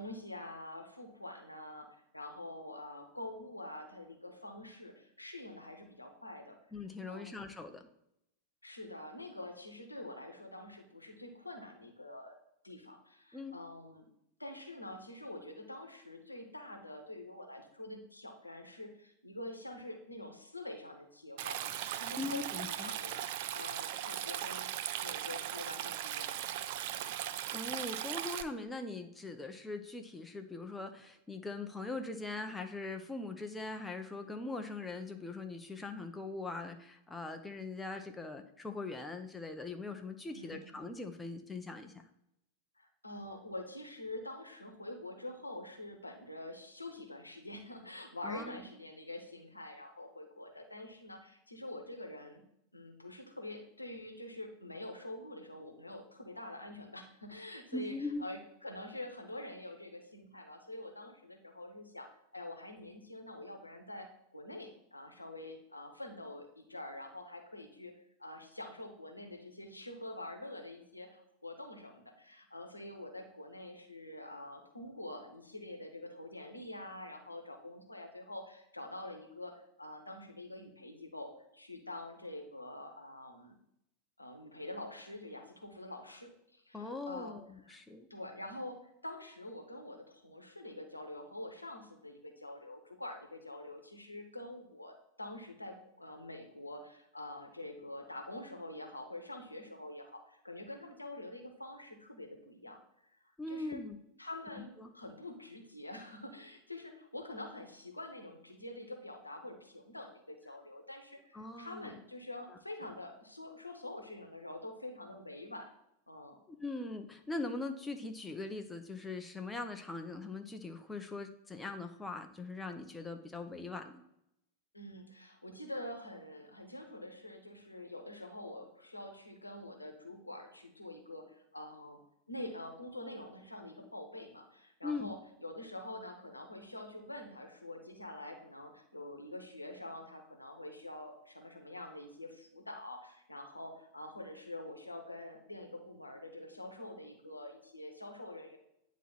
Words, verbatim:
东西啊、付款呐，然后，呃，购物啊，它的一个方式，适应得还是比较快的。嗯，挺容易上手的。是的，那个其实对我来说当时不是最困难的一个地方。嗯。嗯，但是呢，其实我觉得当时最大的对于我来说的挑战是一个像是那种思维上的切换。因为嗯，怎么说？哦，沟通上面，那你指的是具体是比如说你跟朋友之间还是父母之间，还是说跟陌生人，就比如说你去商场购物啊，啊，跟人家这个售货员之类的，有没有什么具体的嗯。场景分分享一下？呃，我其实当时回国之后是本着休息一段时间，玩儿一段啊。时间的一个心态，然后回国的。但是呢，其实我这个人，嗯，不是特别对于就是没有收入的时候，我没有特别大的安全感。所以，呃，可能是很多人也有这个心态吧，所以我当时的时候是想，哎呀，我还年轻，那我要不然在国内，啊，稍微，呃，奋斗一阵儿，然后还可以去，啊，享受国内的这些吃喝玩乐的一些活动什么的。呃，所以我在国内是，啊，通过一系列的这个投简历呀，然后找工作呀，最后找到了一个，呃，当时的一个语培机构去当这个，啊，呃，语培的老师，就雅思托福的老师。哦，呃，是。对，然后当时我跟我的同事的一个交流，和我上司的一个交流，主管儿的一个交流，其实跟我当时在，呃，美国，呃，这个打工时候也好，或者上学时候也好，感觉跟他们交流的一个方式特别地不一样。就是嗯，他们怎么说？很不直接，就是我可能很习惯那种直接的一个表达或者平等的一个交流，但是他哦，们就是了解。非常地说说所有事情的时候都非常地委婉，嗯。嗯，那能不能具体举个例子，就是什么样的场景，他们具体会说怎样的话，就是让你觉得比较委婉？嗯，我记得很很清楚的是，就是有的时候我需要去跟我的主管儿去做一个，呃，内呃，工作内容的上的一个报备嘛。然嗯。后有的时候呢，可能会需要去问他说，接下来可能有一个学生，他可能会需要什么什么样的一些辅导，然后，呃，或者是我需要跟另一个部门儿的这个销售的一个一些销售人员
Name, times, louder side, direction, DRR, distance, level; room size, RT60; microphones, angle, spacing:
voice 1, 0.0-6.6 7.1-7.5 8.6-12.3 12.6-21.6 22.0-23.2 23.5-24.7 25.0-27.1 40.3-40.7 42.8-52.4 52.7-57.9 58.2-67.9 68.2-83.6 84.2-87.4 87.7-87.8 88.1-103.1 103.5-103.8 104.2-115.7 116.1-116.4 124.7-132.0 132.3-148.6, left 1 dB, 85° left, 4 dB, 0.9 m, -46 dB
voice 2, 6.7-7.9 13.3-13.6 22.2-22.9 27.5-42.0 48.2-48.7 57.7-58.3 86.7-88.1 103.4-104.0 104.8-104.9 111.3-112.0 112.5-112.6 116.5-124.0 134.8-135.1, left 3 dB, 10° left, 6 dB, 0.6 m, -41 dB
Stream, 21.4-28.4, right 12 dB, 50° right, 0.4 m, -38 dB
9.0 x 3.1 x 4.2 m, 0.78 s
figure-of-eight pair, 90°, 0 cm